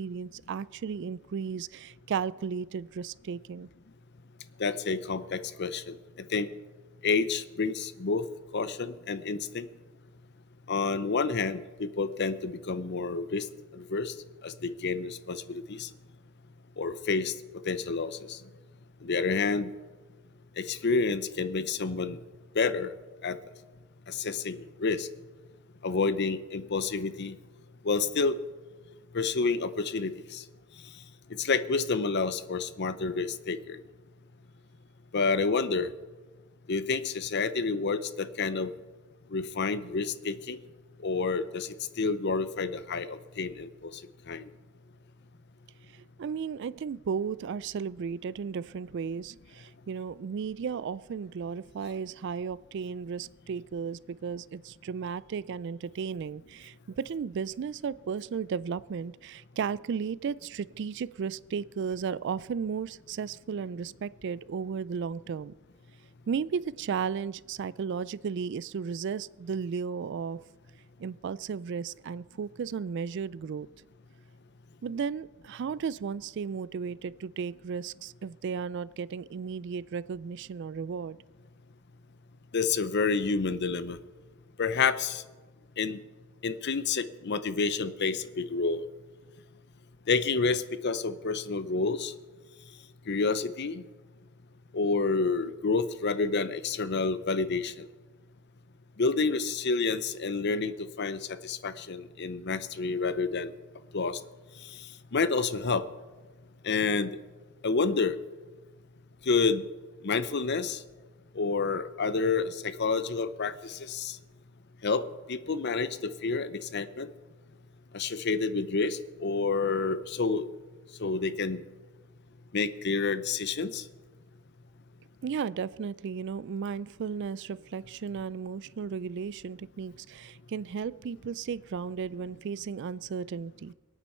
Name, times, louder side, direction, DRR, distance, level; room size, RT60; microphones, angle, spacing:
voice 1, 0.0-3.7 46.2-65.5 66.3-70.4 71.0-73.7 74.8-81.2 125.2-133.7, right 6 dB, 55° right, 19 dB, 0.3 m, -34 dB
voice 2, 4.6-6.5 7.0-8.2 8.5-9.7 10.7-13.5 13.7-14.1 14.4-15.9 16.8-17.3 17.7-18.4 19.0-19.7 20.6-22.2 22.5-22.9 23.2-23.4 24.1-25.1 25.8-27.4 27.8-28.4 29.1-30.4 31.3-33.8 35.1-35.9 36.7-38.7 39.3-40.6 41.0-43.9 44.3-44.5 82.5-84.0 84.6-85.2 85.8-86.0 86.4-88.8 90.1-92.1 93.1-93.8 94.7-97.9 99.0-103.5 103.9-104.2 104.8-105.9 106.6-107.1 107.6-108.2 109.3-109.6 110.0-110.8 111.4-114.2 114.8-117.1 117.9-120.5 121.0-121.6 122.5-123.8, left 4 dB, 50° left, 13 dB, 0.7 m, -29 dB
23.5 x 9.1 x 4.4 m, 1.3 s
head